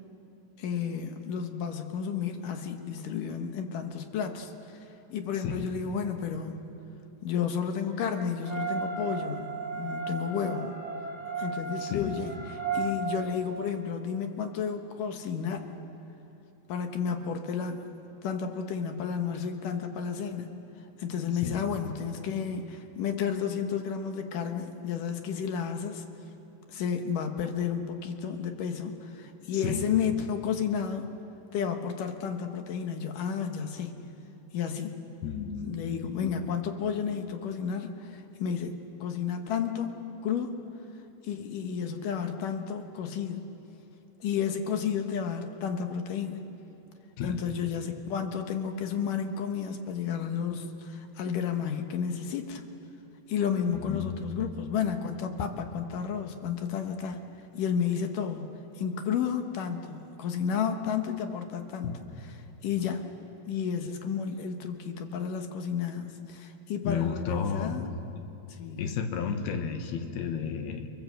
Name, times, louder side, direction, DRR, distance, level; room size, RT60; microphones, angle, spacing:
voice 1, 0.6-4.5 5.1-6.7 7.2-10.7 11.4-12.3 12.7-15.8 16.7-17.9 18.2-20.5 21.0-26.0 26.7-31.1 31.5-34.0 34.5-35.1 35.6-40.0 40.2-40.6 41.2-43.5 44.2-46.4 47.2-52.6 53.3-57.2 57.5-58.5 58.8-62.0 62.6-63.1 63.5-67.9 68.6-68.9, left 7 dB, 65° left, 6 dB, 2.6 m, -32 dB
voice 2, 5.3-5.7 11.8-12.2 21.4-21.6 29.5-29.9 35.2-36.1 47.2-47.4 53.7-54.1 61.8-62.2 66.8-67.9 68.8-70.9, left 7 dB, 80° left, 6 dB, 3.4 m, -32 dB
sound 1, 8.4-12.9, right 5 dB, 10° right, 5.4 m, -34 dB
29.5 x 20.5 x 7.7 m, 2.9 s
omnidirectional pair, 4.5 m